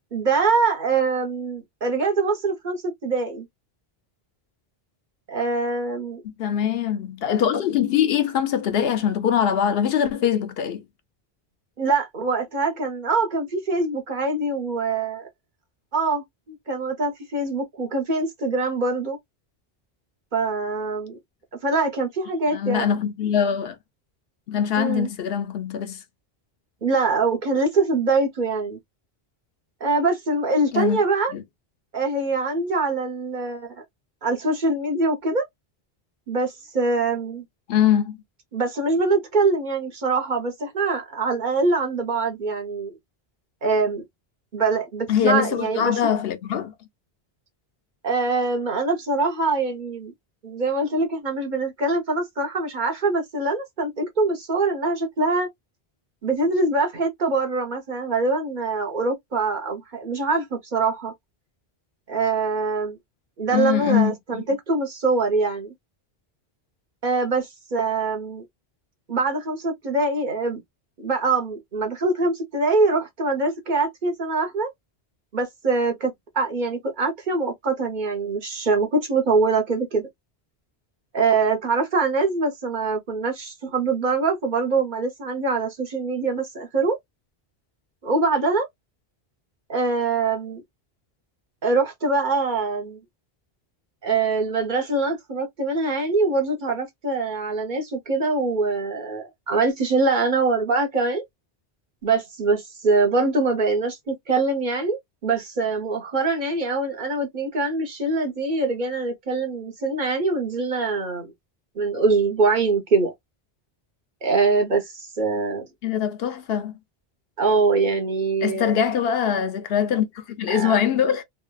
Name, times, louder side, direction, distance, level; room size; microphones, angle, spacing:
voice 1, 0.1-3.5 5.3-6.2 11.8-15.3 15.9-19.2 20.3-21.2 21.6-23.0 24.8-25.1 26.8-28.8 29.8-31.3 31.9-33.7 34.2-35.4 36.3-37.4 38.5-42.9 43.6-44.0 44.5-46.0 48.0-50.1 50.4-55.5 56.2-61.1 62.1-63.0 63.4-65.7 67.0-68.4 69.1-70.6 71.0-74.7 75.3-80.0 81.1-87.0 88.0-88.7 89.7-90.6 91.6-93.0 94.0-101.2 102.0-111.3 111.7-113.1 114.2-115.7 117.4-118.8 120.5-120.8, right 3 dB, 50° right, 1.0 m, -23 dB
voice 2, 6.2-10.8 22.5-23.8 24.5-26.0 30.7-31.0 31.3-31.4 37.7-38.2 45.1-46.7 63.5-64.4 115.8-116.7 118.4-121.2, left 8 dB, 75° left, 0.8 m, -23 dB
3.4 x 2.2 x 2.3 m
omnidirectional pair, 1.0 m